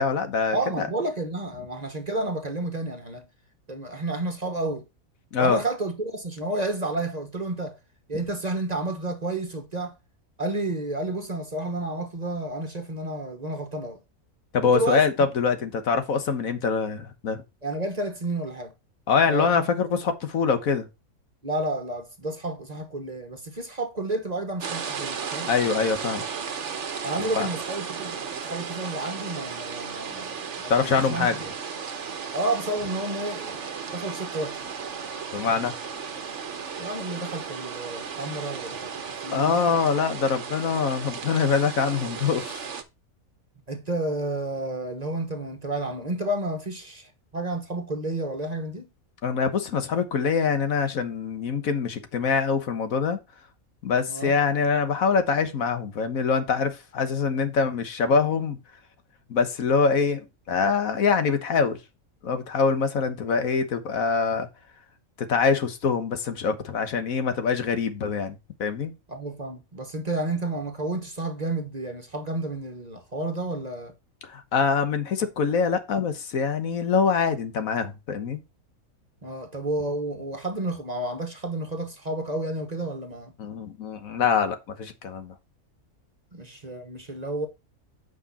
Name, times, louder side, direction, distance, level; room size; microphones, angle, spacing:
voice 1, 0.0-0.9 5.3-5.6 14.5-17.4 19.1-20.9 25.5-26.2 27.3-27.5 30.7-31.4 35.3-35.7 39.3-42.7 49.2-53.2 53.8-58.6 59.3-61.8 62.2-64.5 65.2-68.9 74.3-78.4 83.4-85.3, left 5 dB, 70° left, 1.5 m, -24 dB
voice 2, 0.5-3.2 3.7-4.8 5.4-7.8 8.1-9.9 10.4-14.0 14.7-15.0 17.6-18.7 19.3-19.5 21.4-25.5 27.0-31.3 32.3-33.6 33.9-34.6 36.8-39.8 43.7-48.9 54.1-54.3 69.1-73.9 79.2-83.3 86.3-87.5, right 2 dB, 30° right, 1.2 m, -31 dB
sound 1, 24.6-42.8, right 6 dB, 55° right, 1.3 m, -35 dB
8.3 x 5.4 x 4.1 m
omnidirectional pair, 1.5 m